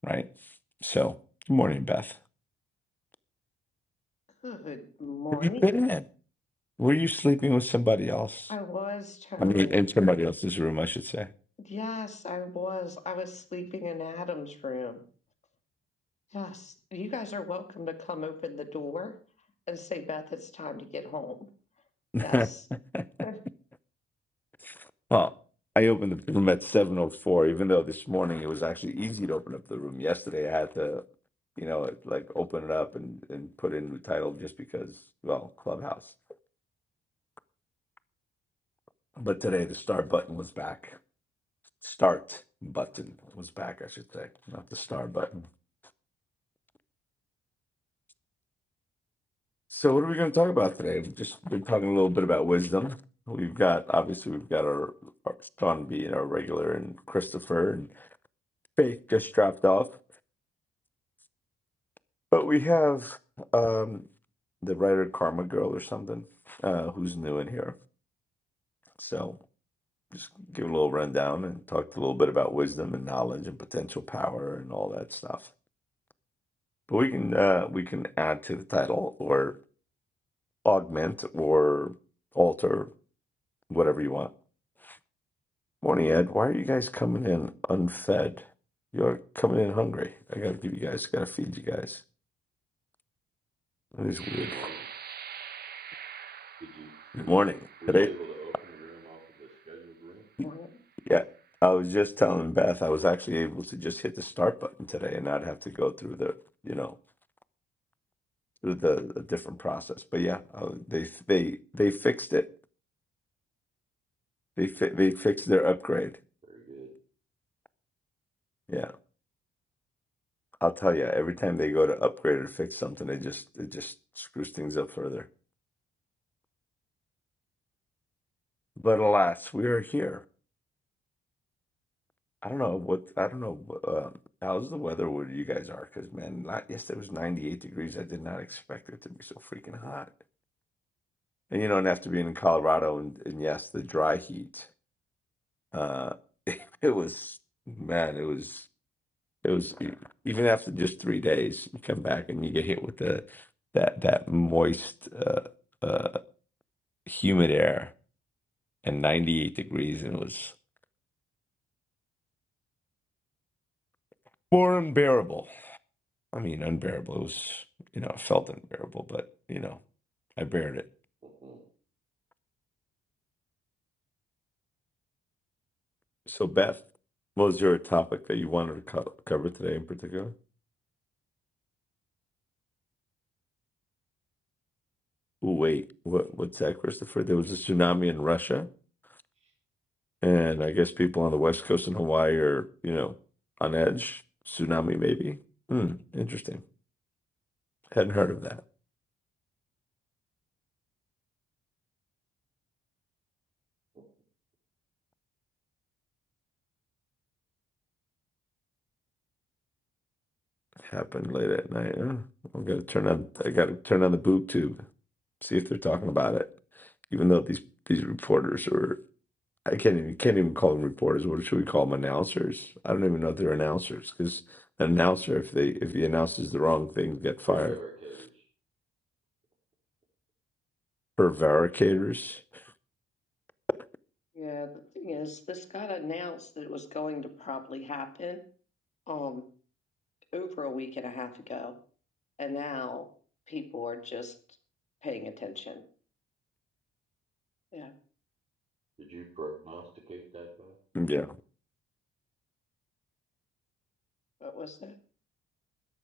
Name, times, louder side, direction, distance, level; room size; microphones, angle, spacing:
voice 1, 0.0-0.5 0.8-1.2 1.5-2.2 5.3-6.0 6.8-8.5 9.4-11.3 22.1-22.5 22.9-23.1 24.6-25.3 25.8-31.0 31.6-36.1 39.2-41.0 41.8-45.5 49.7-53.0 53.3-58.1 58.8-59.9 62.3-64.0 64.6-67.7 69.0-69.4 70.1-75.5 76.9-79.6 80.6-82.0 82.3-82.9 83.7-84.3 84.8-85.0 85.8-88.5 88.9-92.0 93.9-94.5 97.1-97.6 97.9-98.1 100.4-100.5 101.1-101.2 101.6-106.4 106.6-106.9 108.6-112.5 114.6-116.2 118.7-118.9 120.6-125.3 128.8-130.2 132.4-134.1 134.4-140.1 141.5-144.7 145.7-146.2 146.5-147.4 147.7-148.7 149.4-150.0 150.2-153.5 153.7-155.4 155.8-156.2 157.1-157.9 158.8-160.5 164.5-165.8 166.3-167.6 167.9-169.8 170.4-170.8 176.3-176.8 177.4-180.3 185.4-188.7 190.2-193.1 193.6-195.4 195.7-196.6 197.9-198.6 210.8-212.2 212.5-214.9 215.4-216.5 216.8-219.0 219.7-227.7 231.2-232.6 250.9-251.4, left 1 dB, 10° left, 0.6 m, -28 dB
voice 2, 4.4-5.6 8.5-9.8 11.6-15.0 16.3-19.2 19.7-21.4 22.2-22.6 23.2-23.4 100.4-100.7 234.3-238.4 239.1-239.4 240.3-241.8 242.4-243.1 243.5-244.4 245.0-245.8 247.7-247.9 254.4-254.9, left 4 dB, 35° left, 2.2 m, -37 dB
sound 1, 94.1-99.7 100.4-100.6 101.0-101.5, right 8 dB, 50° right, 1.2 m, -45 dB
voice 3, 94.4-94.9 96.6-97.5 97.8-100.2 116.5-117.0 139.6-139.9 171.2-171.6 189.4-189.5 203.9-204.0 227.4-228.4 249.0-250.7, right 3 dB, 35° right, 4.0 m, -43 dB
14.0 x 10.5 x 5.0 m
cardioid pair, 90°, 20 cm